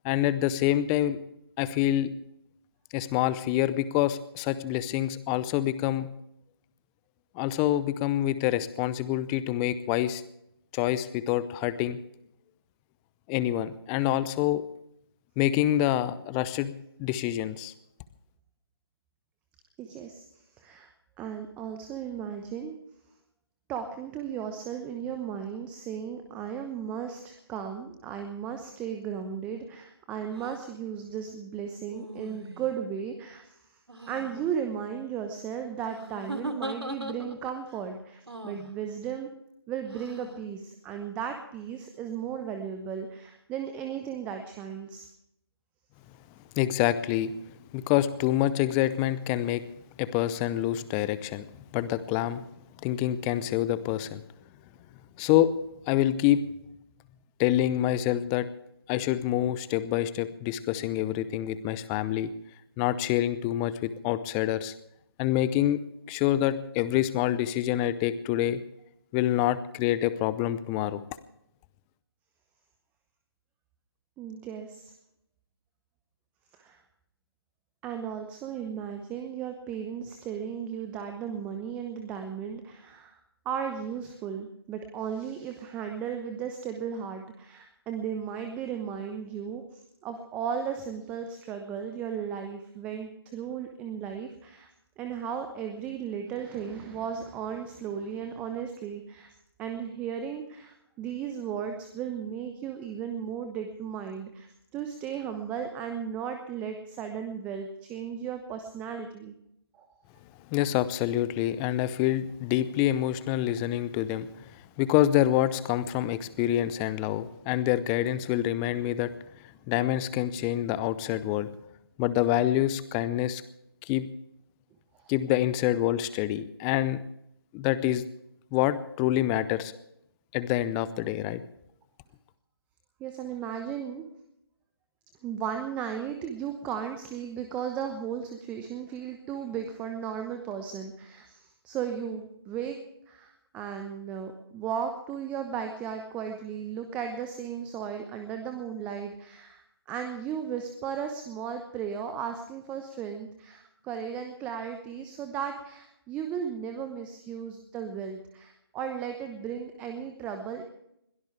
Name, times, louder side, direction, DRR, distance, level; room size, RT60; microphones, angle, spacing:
voice 1, 0.0-1.2 1.6-2.1 2.9-6.1 7.4-10.2 10.7-12.0 13.3-14.6 15.4-16.7 17.0-17.7 46.6-47.3 47.7-49.6 50.0-51.5 51.7-52.4 52.8-54.2 55.2-55.5 55.9-56.4 57.4-58.5 58.9-62.3 62.8-64.7 65.2-65.8 66.1-68.6 69.1-71.0 110.5-119.1 119.7-121.5 122.0-123.4 123.8-124.1 125.1-127.0 127.5-128.0 128.5-129.7 130.3-131.4, left 13 dB, 10° left, 15 dB, 0.6 m, -26 dB
voice 2, 19.8-20.9 21.2-22.8 23.7-33.8 34.1-39.3 39.7-45.1 74.2-74.9 76.5-76.8 77.8-83.2 83.4-94.7 95.0-99.3 99.6-109.3 109.7-109.9 124.9-125.1 133.0-134.0 135.2-142.8 143.1-160.6, right 8 dB, 10° right, 6 dB, 1.0 m, -35 dB
sound 1, 30.3-30.6 31.9-32.8 33.9-34.4 35.8-37.5 38.3-38.7 39.9-40.4, right 1 dB, 80° right, 3.2 m, -39 dB
22.0 x 17.5 x 3.3 m, 0.78 s
figure-of-eight pair, 150°, 13 cm